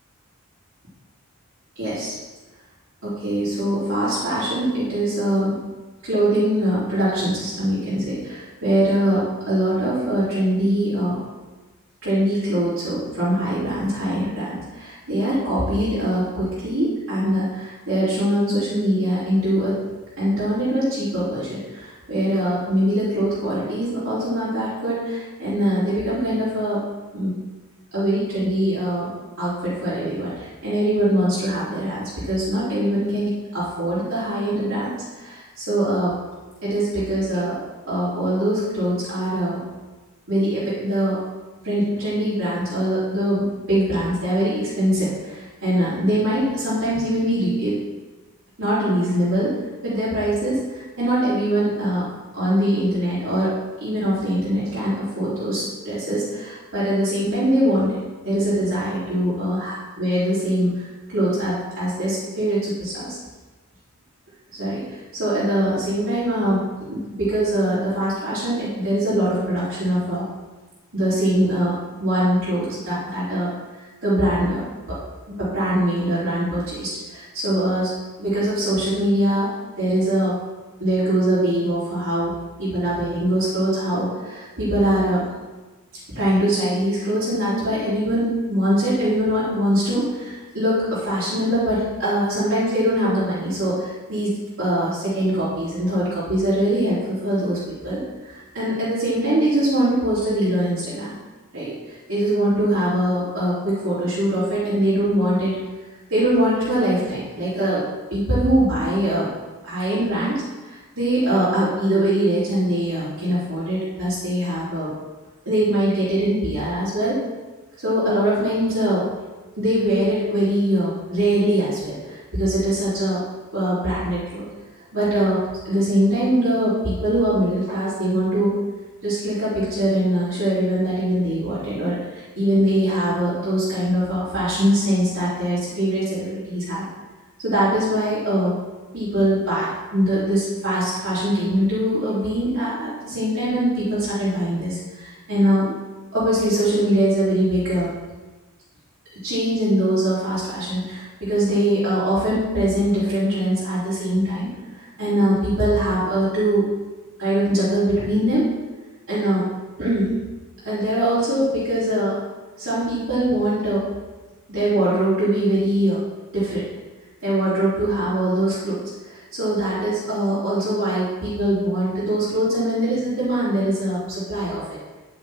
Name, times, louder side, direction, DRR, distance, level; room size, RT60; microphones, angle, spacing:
voice 1, 1.8-2.1 3.0-5.6 6.0-11.2 12.0-19.7 20.2-26.8 27.1-27.4 27.9-29.1 29.4-36.1 36.6-37.6 37.9-39.6 40.3-41.2 41.6-47.8 48.6-49.5 49.8-50.6 51.0-52.0 52.3-60.8 61.1-63.2 64.5-64.8 65.1-70.3 70.9-73.5 74.0-75.0 75.3-79.5 79.8-80.4 80.8-82.3 82.6-85.2 86.1-101.1 101.5-105.6 106.1-107.8 108.1-109.3 109.6-114.9 115.4-117.2 117.8-119.1 119.6-123.2 123.5-124.4 124.9-128.6 129.0-136.8 137.4-138.6 138.9-145.7 146.1-147.9 149.2-156.6 157.2-158.5 159.1-160.1 160.6-162.2 162.6-163.8 164.5-166.0 166.3-166.6 167.2-168.8 169.1-174.8, right 1 dB, 65° right, -12 dB, 3.3 m, -22 dB
9.8 x 8.4 x 3.6 m, 1.2 s
head